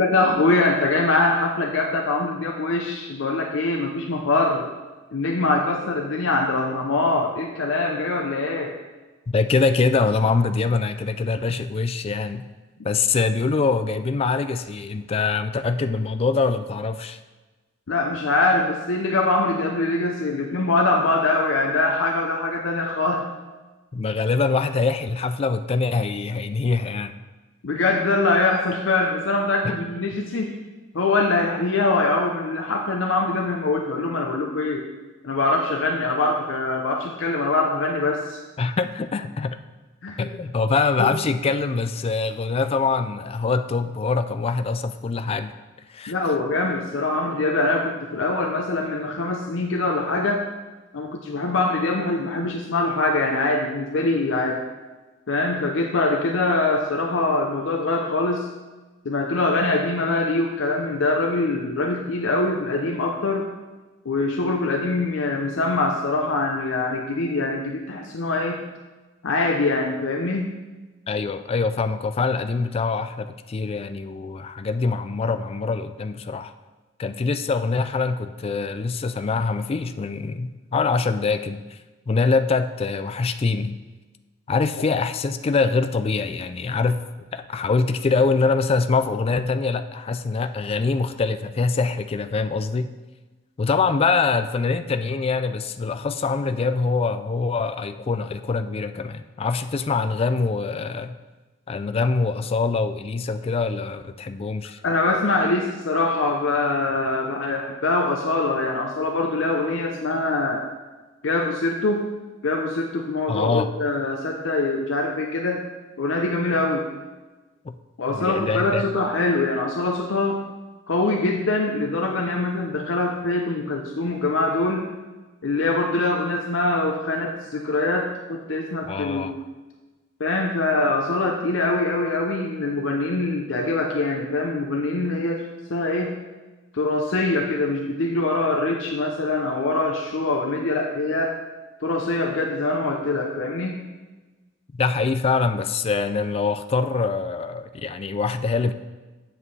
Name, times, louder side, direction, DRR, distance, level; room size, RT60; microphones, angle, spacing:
voice 1, 0.0-4.7 5.1-8.7 17.9-23.3 27.6-30.5 30.9-34.9 35.2-38.4 40.0-40.2 41.0-41.1 46.1-50.5 50.9-54.6 55.3-58.5 59.0-63.5 64.1-68.6 69.2-70.5 104.8-110.7 111.2-112.1 112.4-115.6 116.0-116.9 118.0-120.4 120.9-124.9 125.4-129.4 130.2-136.1 136.7-141.4 141.8-143.8, left 2 dB, 80° left, 2 dB, 0.6 m, -23 dB
voice 2, 9.3-12.4 12.8-17.2 23.9-27.1 29.6-29.7 38.6-39.6 40.2-45.5 45.9-46.1 71.1-76.5 77.0-81.8 82.1-83.8 84.5-87.0 87.3-92.9 93.6-101.2 101.7-104.8 113.3-113.7 117.6-117.7 118.1-118.8 128.9-129.4 144.8-148.7, left 4 dB, 30° left, 10 dB, 0.3 m, -24 dB
7.9 x 7.3 x 3.3 m, 1.2 s
head